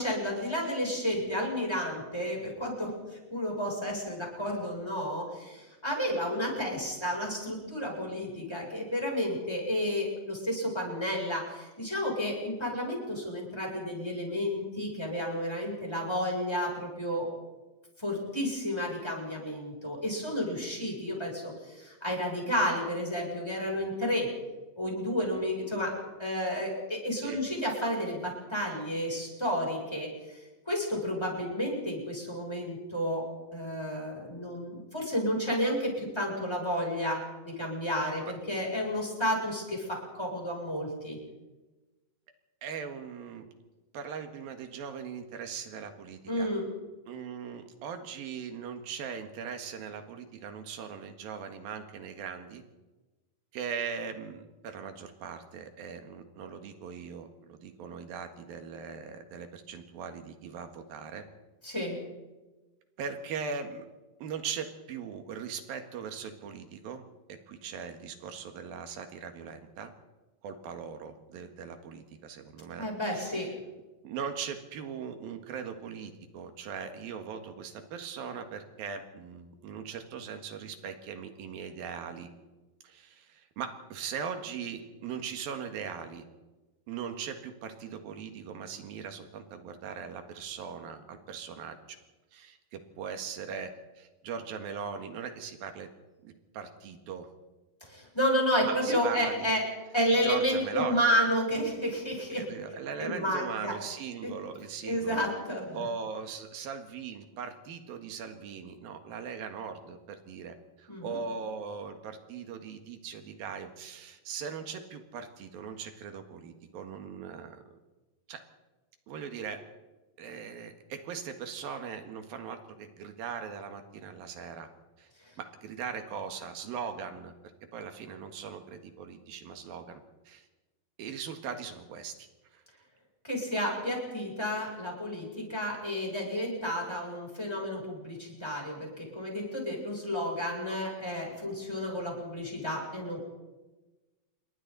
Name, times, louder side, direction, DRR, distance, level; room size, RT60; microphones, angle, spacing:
voice 1, 0.0-2.9 3.3-17.3 18.0-24.3 24.8-41.2 46.3-46.6 61.6-62.0 72.8-73.5 97.8-99.6 99.9-102.4 103.0-103.7 104.2-104.3 104.8-105.8 110.9-111.2 133.2-143.2, equal, 5° left, -2 dB, 7.3 m, -31 dB
voice 2, 42.6-43.5 43.9-46.5 47.1-52.6 53.5-61.2 63.0-63.9 64.2-67.0 67.3-69.9 70.4-73.5 74.0-82.3 82.8-86.3 86.9-92.0 92.3-95.9 96.2-97.3 98.6-99.5 100.2-101.0 102.3-105.3 105.7-117.6 118.3-118.4 119.1-119.7 120.2-124.7 125.0-125.1 125.4-127.3 127.7-130.0 130.3-130.5 131.0-132.3 132.5-132.6, right 6 dB, 85° right, 6 dB, 3.6 m, -40 dB
28.5 x 23.5 x 4.1 m, 1.2 s
omnidirectional pair, 4.1 m